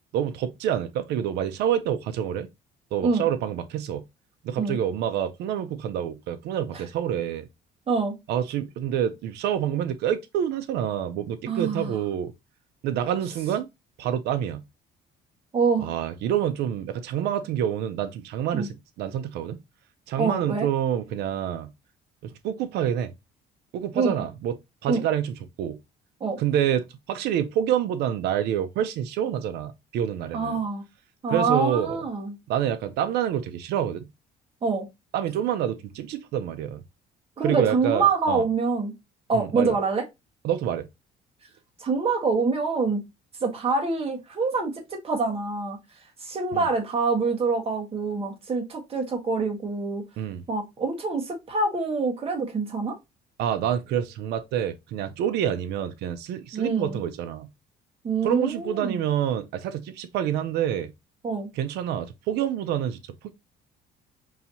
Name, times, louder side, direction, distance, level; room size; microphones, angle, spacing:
voice 1, 0.1-2.5 2.9-4.0 4.4-7.4 8.3-12.3 12.8-13.7 14.0-14.6 15.8-18.7 19.0-19.6 20.1-21.7 22.2-23.1 23.7-24.5 24.8-25.8 26.4-30.6 31.3-32.0 32.5-34.1 35.1-36.8 37.4-38.4 39.3-39.8 40.4-40.9 46.5-46.6 50.2-50.4 53.4-57.5 58.2-60.9 61.6-63.0 63.2-63.3, right 10 dB, 80° right, 0.5 m, -27 dB
voice 2, 11.5-12.0 15.5-15.9 18.5-18.7 20.2-20.7 23.9-24.2 24.9-25.0 26.2-26.4 30.3-30.8 31.2-32.3 34.6-34.9 37.4-38.9 39.3-40.0 41.8-43.0 43.4-45.8 46.2-50.0 50.5-53.0 56.5-57.0 58.0-59.0 61.2-61.5, right 4 dB, 35° right, 1.5 m, -25 dB
5.5 x 2.7 x 2.8 m
cardioid pair, 110°, 17 cm